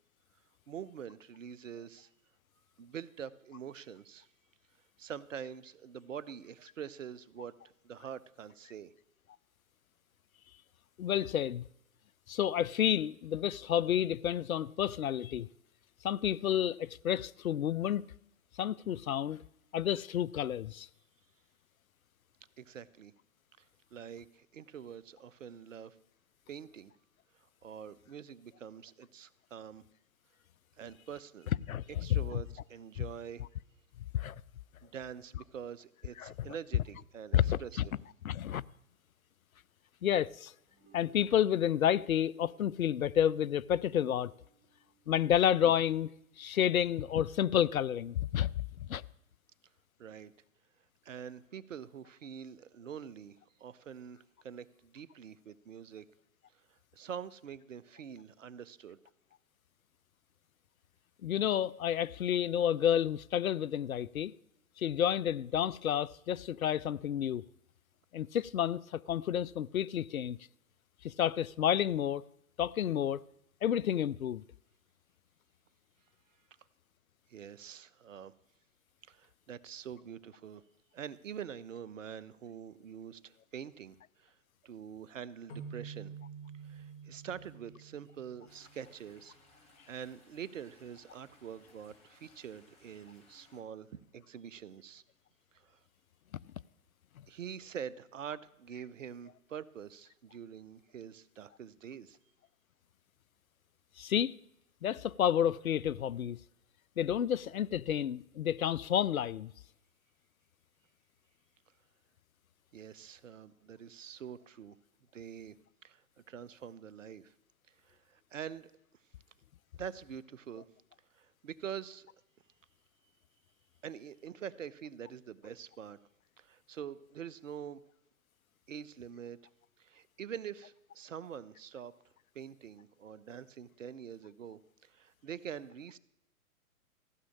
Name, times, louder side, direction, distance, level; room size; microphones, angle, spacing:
voice 1, 0.7-2.1 2.8-4.3 5.0-8.9 22.6-23.1 23.6-23.7 23.9-26.0 26.5-26.9 27.6-29.8 30.8-31.5 32.0-33.4 34.8-37.9 50.0-50.3 51.0-56.0 56.7-59.0 77.3-78.3 79.1-80.6 80.9-84.4 84.6-86.1 86.6-89.4 89.9-95.0 95.5-95.8 97.3-102.2 112.7-114.8 115.1-115.6 115.8-116.0 116.3-117.3 117.7-118.7 119.8-120.7 121.1-122.1 123.8-126.0 126.4-127.8 128.7-129.4 129.8-132.0 132.3-136.0, right 8 dB, 60° right, 0.7 m, -45 dB
voice 2, 11.0-11.7 12.3-15.5 16.0-18.1 18.6-19.4 19.7-20.9 31.7-31.8 32.1-32.4 33.0-33.1 34.1-34.4 36.2-36.3 37.3-37.9 38.2-38.6 40.0-40.5 40.9-44.3 45.1-48.5 48.9-49.0 61.2-64.3 64.8-67.4 68.1-70.4 71.0-72.3 72.6-73.2 73.6-74.4 104.0-104.4 104.8-106.4 107.0-109.5, left 10 dB, 70° left, 0.5 m, -30 dB
sound 1, 40.7-47.2, right 5 dB, 25° right, 5.6 m, -66 dB
sound 2, 85.5-89.0, right 6 dB, 40° left, 1.8 m, -48 dB
sound 3, 88.5-93.6, left 3 dB, 15° left, 1.9 m, -64 dB
15.0 x 6.2 x 8.4 m
figure-of-eight pair, 120°, 44 cm